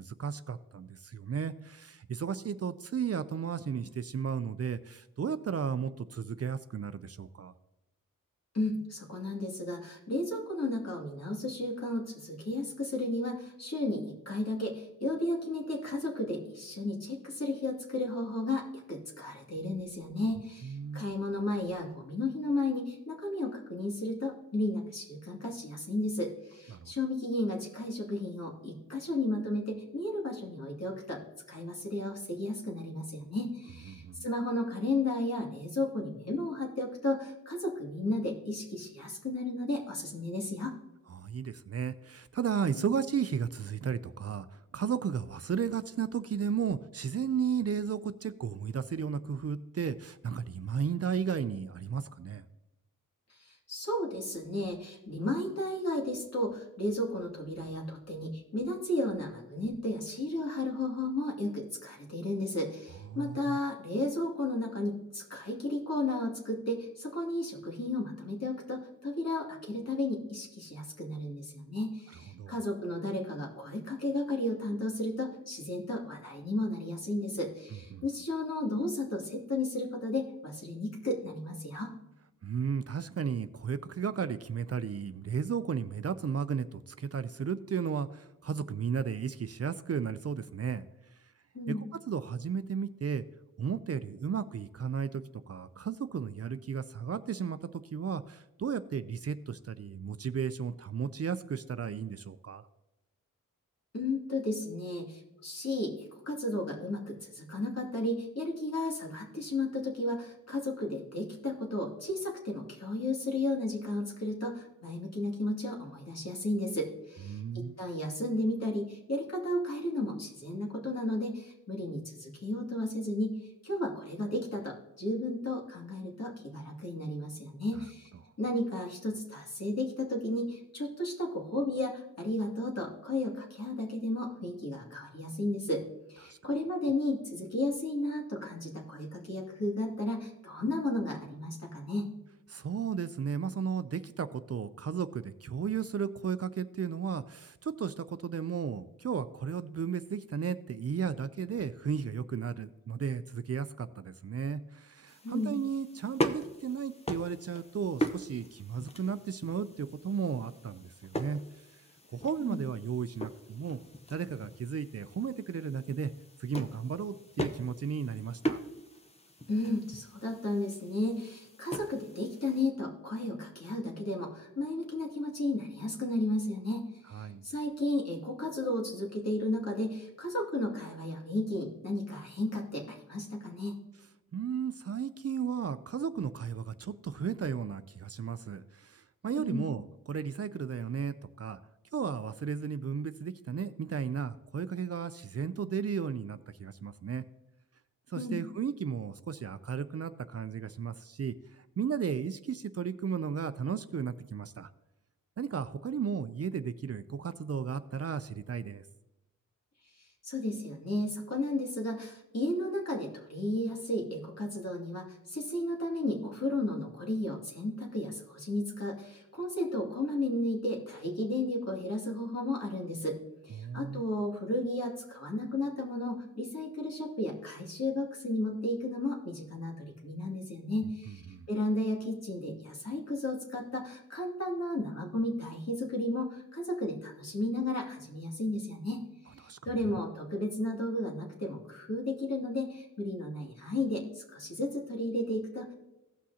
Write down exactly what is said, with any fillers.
難しかったんですよね。忙しいとつい後回しにしてしまうので、どうやったらもっと続けやすくなるでしょうか？うん、そこなんですが、冷蔵庫の中を見直す習慣を続けやすくするには、週にいっかいだけ曜日を決めて家族で一緒にチェックする日を作る方法がよく使われているんですよね。うーん。買い物前やゴミの日の前に中身を確認すると無理なく習慣化しやすいんです。なるほど。賞味期限が近い食品を一箇所にまとめて見える場所に置いておくと使い忘れを防ぎやすくなりますよね。うんうんうん。スマホのカレンダーや冷蔵庫にメモを貼っておくと家族みんなで意識しやすくなるのでおすすめですよ。ああ、いいですね。ただ、忙しい日が続いたりとか、家族が忘れがちな時でも、自然に冷蔵庫チェックを思い出せるような工夫って、なんかリマインダー以外にありますかね？そうですね。リマインダー以外ですと、冷蔵庫の扉や取っ手に目立つようなマグネットやシールを貼る方法もよく使われているんです。あまあ、た、冷蔵庫の中に使い切りコーナーを作って、そこに食品をまとめておくと、扉を開けるたびに意識しやすくなるんですよね。なるほど。家族の誰かが声かけ係を担当すると、自然と話題にもなりやすいんです。うんうん。日常の動作とセットにすることで忘れにくくなりますよ。うーん、確かに声かけ係決めたり、冷蔵庫に目立つマグネットをつけたりするっていうのは、家族みんなで意識しやすくなりそうですね。エコうん。活動を始めてみて、思ったよりうまくいかない時とか、家族のやる気が下がってしまった時は、どうやってリセットしたり、モチベーションを保ちやすくしたらいいんでしょうか？うーんとですね、もしエコ活動がうまく続かなかったり、やる気が下がってしまったときは、家族でできたことを小さくても共有するような時間を作ると、前向きな気持ちを思い出しやすいんです。うーん。一旦休んでみたり、やり方を変えるのも自然なことなので、無理に続けようとはせずに、今日はこれができたと十分と考えると気が楽になりますよね。なるほど。何か一つ達成できた時に、ちょっとしたご褒美やありがとうと声を掛け合うだけでも雰囲気が変わりやすいんです。確かに。これまでに続けやすいなと感じた声かけや工夫があったら、どんなものがありましたかね？そうですね。まあ、そのできたことを家族で共有する声かけっていうのは、ちょっとしたことでも、今日はこれを分別できたねって言い合うだけで雰囲気が良くなるので続けやすかったですね。反対うん。にちゃんとできてないって言われちゃうと少し気まずくなってしまうっていうこともあったんですよね。ご褒美までは用意しなくても誰かが気づいて褒めてくれるだけで次も頑張ろうっていう気持ちになりました。うん、そうだったんですね。家族でできたねと声を掛け合うだけでも前向きな気持ちになりやすくなりますよね。はい。最近エコ活動を続けている中で家族の会話や雰囲気に何か変化ってありましたかね？うーん、最近は家族の会話がちょっと増えたような気がします。前よりうん。も、これリサイクルだよねとか、今日は忘れずに分別できたねみたいな声かけが自然と出るようになった気がしますね。そしてうん。雰囲気も少し明るくなった感じがしますし、みんなで意識して取り組むのが楽しくなってきました。何か他にも家でできるエコ活動があったら知りたいです。そうですよね。そこなんですが、家の中で取り入れやすいエコ活動には、節水のためにお風呂の残り湯を洗濯や掃除に使う、コンセントをこまめに抜いて待機電力を減らす方法もあるんです。おー。あと、古着や使わなくなったものをリサイクルショップや回収ボックスに持っていくのも身近な取り組みなんですようんうんうね。ん。ベランダやキッチンで野菜くずを使った簡単な生ゴミ堆肥作りも家族で楽しみながら始めやすいんですよね。あ、確かどれに。も特別な道具がなくても工夫できるので、無理のない範囲で少しずつ取り入れていくと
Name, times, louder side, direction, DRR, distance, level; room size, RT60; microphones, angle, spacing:
voice 1, 0.0-7.5 20.6-21.0 26.7-26.9 33.9-34.3 41.1-52.5 63.1-63.6 72.3-72.5 77.9-78.0 82.4-90.9 91.7-91.8 92.1-93.2 93.6-102.6 117.3-117.8 136.2-136.4 142.5-161.4 162.1-163.8 164.1-166.1 166.4-168.6 177.1-177.5 184.3-191.6 191.9-197.2 198.1-204.7 205.4-208.8 223.5-224.0 231.1-231.5 239.4-239.7, right 7 dB, 50° right, 13 dB, 0.4 m, -34 dB
voice 2, 8.5-31.2 31.5-40.7 42.7-43.0 53.3-81.9 91.5-91.8 103.9-105.9 106.2-128.1 128.4-135.8 136.1-142.1 155.2-155.5 162.4-162.6 169.5-183.7 189.4-189.7 198.2-198.4 210.0-223.2 223.4-231.2 231.5-239.0 239.4-245.7, left 1 dB, 50° left, -2 dB, 2.4 m, -34 dB
sound 1, 155.1-172.6, equal, 20° left, 0.8 m, -40 dB
16.5 x 6.1 x 2.8 m, 0.94 s
wide cardioid pair, 70°, 32 cm